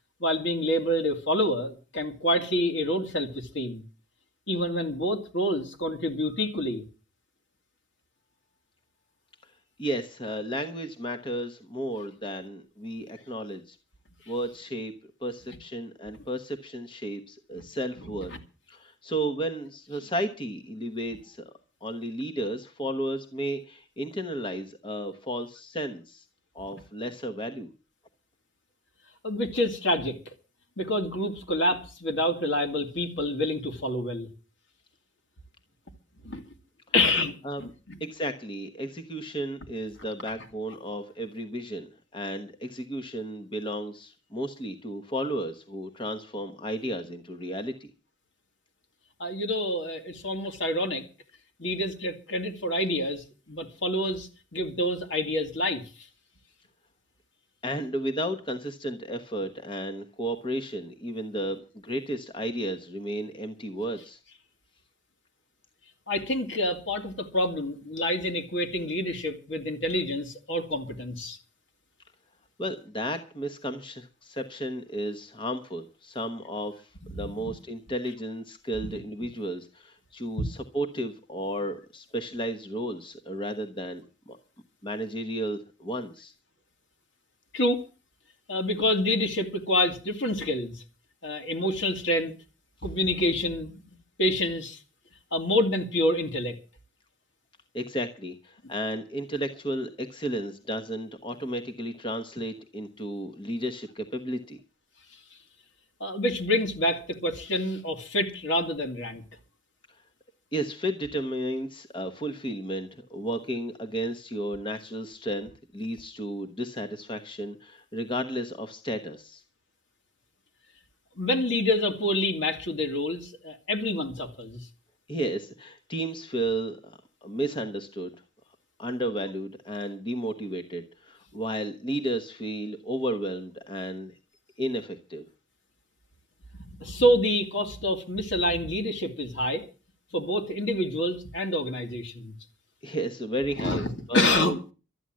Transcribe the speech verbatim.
while being labeled a follower can quietly erode self esteem, even when both roles contribute equally. Yes, uh, language matters more than we acknowledge. Words shape perception, and perception shapes self worth. So, when society elevates uh, only leaders, followers may internalize a false sense of lesser value. Which is tragic because groups collapse without reliable people willing to follow well. Um, exactly. Execution is the backbone of every vision, and execution belongs mostly to followers who transform ideas into reality. Uh, you know, uh, it's almost ironic. Leaders get credit for ideas, but followers give those ideas life. And without consistent effort and cooperation, even the greatest ideas remain empty words. I think uh, part of the problem lies in equating leadership with intelligence or competence. Well, that misconception is harmful. Some of the most intelligent, skilled individuals choose supportive or specialized roles rather than ma- managerial ones. True, uh, because leadership requires different skills uh, emotional strength, communication, patience, uh, more than pure intellect. Exactly. And intellectual excellence doesn't automatically translate into leadership capability. Uh, which brings back the question of fit rather than rank. Yes, fit determines uh, fulfillment. Working against your natural strength leads to dissatisfaction regardless of status. When leaders are poorly matched to their roles, uh, everyone suffers. Yes, teams feel uh, misunderstood, undervalued, and demotivated, while leaders feel overwhelmed and ineffective. So, the cost of misaligned leadership is high for both individuals and organizations. Yes, very high. Burnout,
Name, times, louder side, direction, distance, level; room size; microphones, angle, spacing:
voice 1, 0.2-3.8 4.5-6.8 17.5-17.6 18.3-18.4 29.2-30.2 30.8-34.3 36.2-36.4 36.9-38.0 49.2-51.1 51.6-55.9 66.1-71.4 77.1-77.5 78.8-79.0 80.4-80.5 87.5-87.8 88.5-90.7 91.2-92.3 92.8-93.8 94.2-94.8 95.3-96.6 106.0-109.2 121.2-124.6 136.7-139.7 140.1-142.3 143.6-143.9 144.1-144.7, left 1 dB, 65° left, 2.4 m, -27 dB
voice 2, 9.8-13.8 14.3-14.9 15.2-18.3 18.7-21.5 21.8-26.2 26.5-27.7 37.4-37.6 38.0-47.9 57.6-64.2 72.6-84.4 84.8-86.3 97.7-104.6 110.5-119.4 125.1-128.1 128.8-134.1 134.6-135.2 142.8-144.5, right 1 dB, 25° left, 1.1 m, -33 dB
12.5 x 9.9 x 7.5 m
head